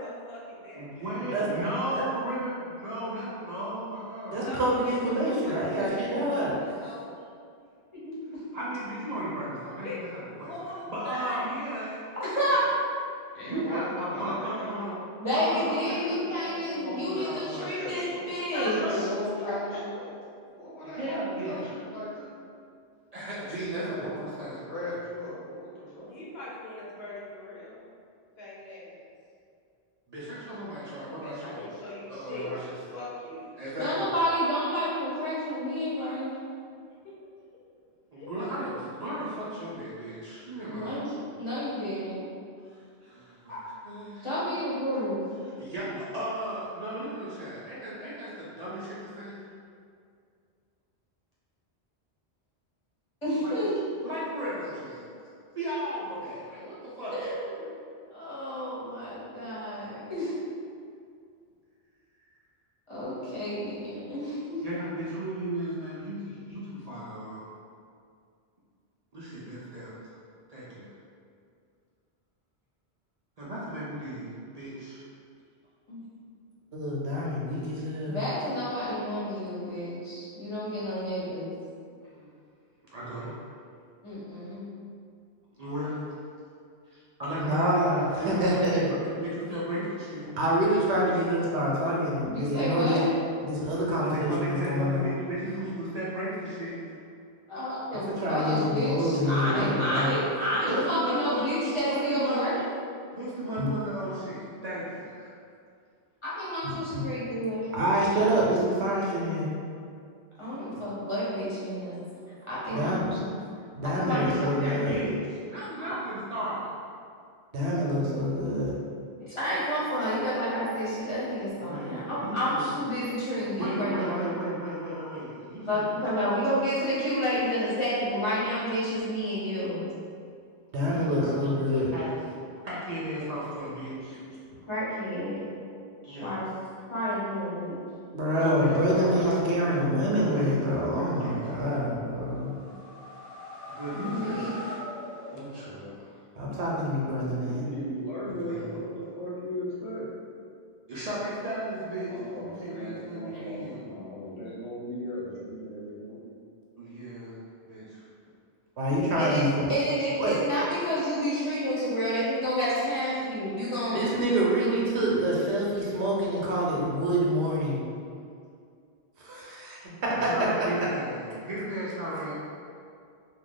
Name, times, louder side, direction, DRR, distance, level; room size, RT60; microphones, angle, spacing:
voice 1, 0.0-1.1 4.3-7.1 9.8-10.0 10.5-11.5 18.5-19.0 19.4-19.6 26.1-27.9 28.4-29.1 31.1-32.5 32.9-33.5 37.0-37.1 38.2-38.3, left 1 dB, 70° left, -6 dB, 1.0 m, -40 dB
voice 2, 0.8-4.5 8.5-10.5 10.9-12.0 13.4-14.9 15.3-15.8 20.8-21.7 23.1-24.8 30.1-31.6 32.0-32.8 33.6-34.2 38.1-41.1 42.7-43.6 43.8-44.3 45.4-49.4 53.4-53.5 54.0-55.1 55.6-57.2 64.6-67.4 69.1-69.9 70.5-70.9 73.4-74.3 74.5-75.0 82.0-82.3 82.9-83.3 85.6-86.0 86.9-90.3 94.0-96.8 99.6-99.7 100.6-101.5 101.9-102.6 103.1-105.3 110.5-110.9 112.8-112.9 114.0-116.7 121.6-122.8 123.6-126.5 131.2-132.2 132.6-134.2 136.1-136.4 138.1-140.6 140.9-141.9 143.8-144.5 145.3-146.2 148.5-148.7 150.9-153.9 156.8-157.4 157.7-157.9 170.1-172.4, right 1 dB, 45° right, -8 dB, 0.5 m, -35 dB
voice 3, 4.3-6.5 76.7-78.3 87.4-88.9 90.4-93.0 93.4-95.1 97.9-100.1 103.6-103.7 106.6-107.0 107.7-109.5 112.7-113.1 113.7-115.0 117.5-118.7 130.7-131.9 138.1-142.5 146.4-147.6 158.8-159.7 160.2-160.4 163.9-167.8 169.2-170.3, equal, 85° right, -4 dB, 1.0 m, -27 dB
voice 4, 8.0-8.4 12.2-12.7 15.2-18.8 33.8-36.4 40.7-42.2 43.5-43.7 44.2-45.2 53.2-53.7 57.1-57.3 57.6-57.7 58.1-60.4 62.9-64.6 78.1-81.5 84.0-84.6 92.3-93.1 97.5-102.6 106.2-107.7 110.4-112.0 112.5-113.3 113.8-115.0 119.2-124.3 125.7-129.9 134.7-135.4 136.0-136.5 136.9-137.8 143.9-144.6 147.2-147.3 159.2-159.4 159.7-164.1 164.4-164.8, equal, 30° left, -10 dB, 1.0 m, -30 dB
voice 5, 13.3-15.0 15.6-18.2 18.6-19.8 20.5-22.3 23.4-26.1 147.4-150.1 152.1-156.2, left 1 dB, 85° left, -7 dB, 1.1 m, -37 dB
sound 1, 142.1-145.9, left 1 dB, 55° left, 0.5 m, -41 dB
2.8 x 2.4 x 3.7 m, 2.3 s
omnidirectional pair, 1.1 m